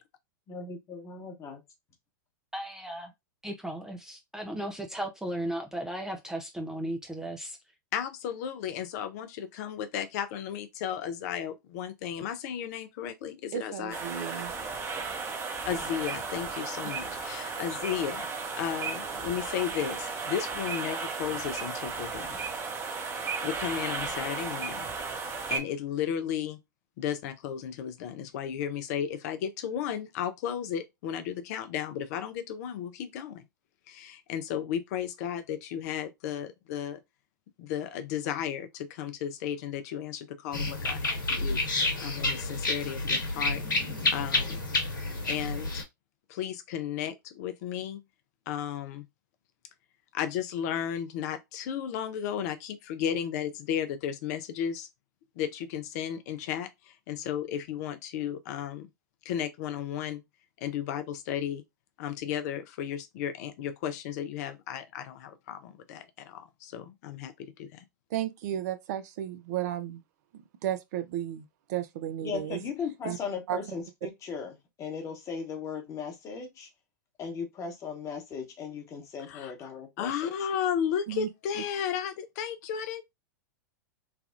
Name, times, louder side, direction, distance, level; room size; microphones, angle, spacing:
voice 1, 0.5-1.6 72.2-76.7 77.2-80.5, left 6 dB, 30° left, 1.1 m, -38 dB
voice 2, 2.5-3.1 3.4-7.6, right 1 dB, 5° right, 0.4 m, -36 dB
voice 3, 7.9-14.0 15.6-18.3 18.5-22.4 23.4-24.8 25.5-26.6 27.0-33.4 33.9-37.0 37.6-44.6 45.3-45.8 46.3-48.0 48.5-49.0 50.1-54.9 55.4-56.7 57.1-58.9 59.2-60.2 60.6-61.6 62.0-67.8 79.3-79.5 80.0-83.0, left 9 dB, 55° left, 0.5 m, -34 dB
voice 4, 13.5-14.5 68.1-70.0 70.3-72.6 73.0-73.2 73.5-73.6 81.1-81.3, right 11 dB, 55° right, 0.5 m, -34 dB
sound 1, 13.9-25.6, right 4 dB, 20° right, 0.8 m, -35 dB
sound 2, 40.5-45.8, left 2 dB, 85° left, 1.0 m, -29 dB
3.3 x 2.3 x 2.4 m
hypercardioid pair, 100°, 11 cm